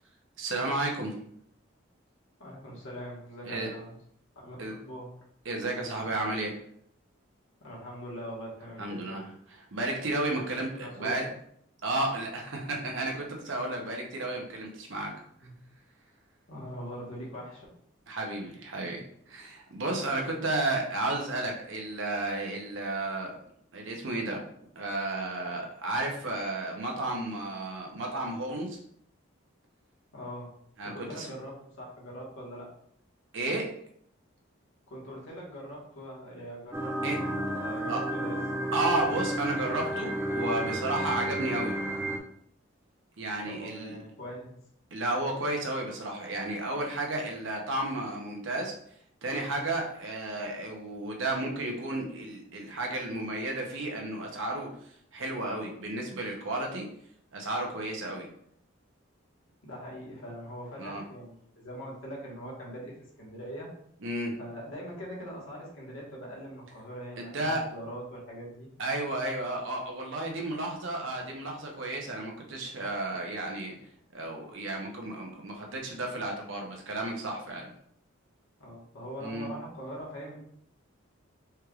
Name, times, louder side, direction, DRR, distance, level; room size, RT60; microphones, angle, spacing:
voice 1, 0.4-1.2 3.5-3.7 4.6-4.7 5.4-6.6 8.8-9.2 9.5-11.3 11.8-15.1 18.1-23.3 23.7-24.4 24.8-28.8 30.8-31.3 33.3-33.7 37.0-37.2 37.9-38.0 38.7-41.8 43.2-44.0 44.9-48.7 49.2-56.9 57.3-58.3 60.8-61.0 64.0-64.3 67.2-67.7 68.8-73.7 74.1-77.7 79.2-79.5, right 2 dB, 65° right, 0 dB, 0.8 m, -32 dB
voice 2, 2.4-4.0 4.4-5.1 7.6-9.2 10.3-10.4 10.7-11.3 15.4-15.6 16.5-17.7 30.1-30.5 30.8-32.7 34.9-37.2 37.6-38.4 43.4-44.5 59.6-62.9 63.2-63.7 64.4-68.7 78.6-80.4, equal, 75° left, -4 dB, 1.4 m, -42 dB
sound 1, 36.7-42.2, right 1 dB, 10° right, 0.3 m, -32 dB
4.5 x 3.2 x 2.4 m, 0.68 s
head